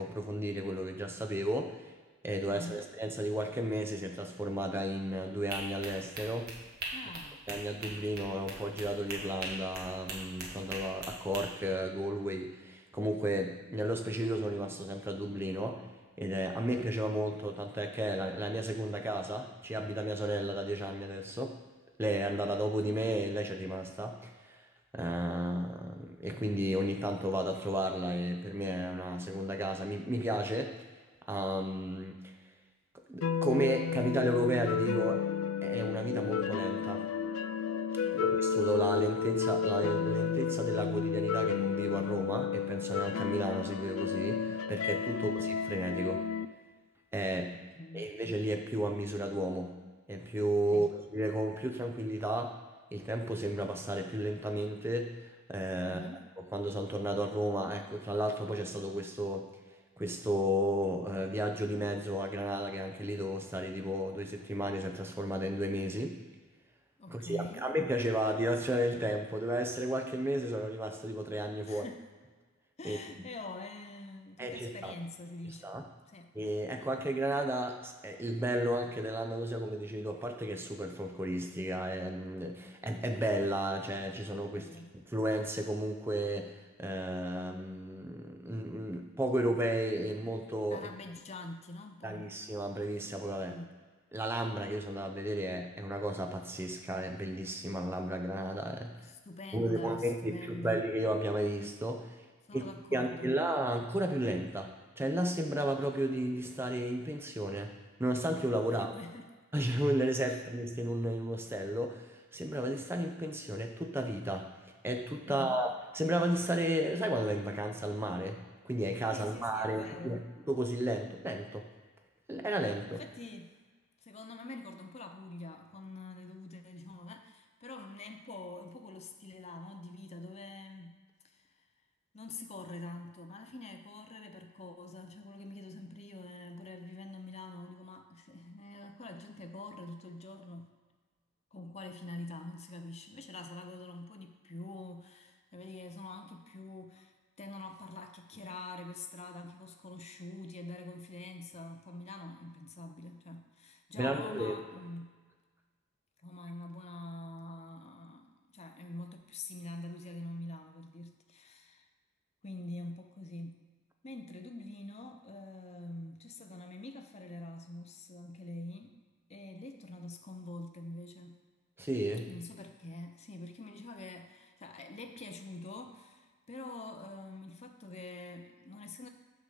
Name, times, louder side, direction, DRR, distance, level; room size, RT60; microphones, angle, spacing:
voice 1, 0.0-1.7 2.2-6.5 7.5-15.8 16.2-21.6 22.0-24.6 24.9-30.7 31.3-32.3 33.1-35.2 35.6-37.0 38.2-46.2 47.1-47.5 47.9-49.7 50.1-52.5 52.9-55.2 55.5-56.0 56.5-59.5 60.0-66.1 67.1-71.9 72.8-73.3 74.4-74.9 75.6-75.8 76.3-84.7 85.1-86.5 86.8-90.9 92.0-93.6 94.1-99.0 99.5-102.1 102.5-102.7 102.9-104.7 105.0-107.7 108.0-108.9 109.5-112.0 112.3-114.5 114.8-118.4 118.6-120.2 120.5-121.7 122.3-123.0 154.0-154.6 171.8-172.3, right 1 dB, 10° right, 4 dB, 0.6 m, -33 dB
voice 2, 2.5-2.9 6.9-7.4 38.0-38.2 47.4-48.1 50.7-50.9 55.8-56.2 67.0-67.7 71.7-72.0 72.8-75.7 76.1-76.3 84.5-84.9 90.7-92.3 93.5-93.7 99.0-100.8 102.5-103.4 108.7-109.3 110.2-110.4 115.3-115.6 119.1-120.2 122.9-123.5 124.0-131.0 131.2-131.5 132.1-140.7 141.5-155.1 156.2-161.9 162.4-163.6 164.0-168.9 169.3-171.4 172.3-179.1, left 2 dB, 30° left, 6 dB, 0.6 m, -45 dB
sound 1, 5.5-11.4, right 2 dB, 45° right, 1.5 m, -41 dB
sound 2, 33.2-46.5, left 7 dB, 80° left, 0.4 m, -32 dB
9.4 x 3.9 x 6.7 m, 1.4 s
head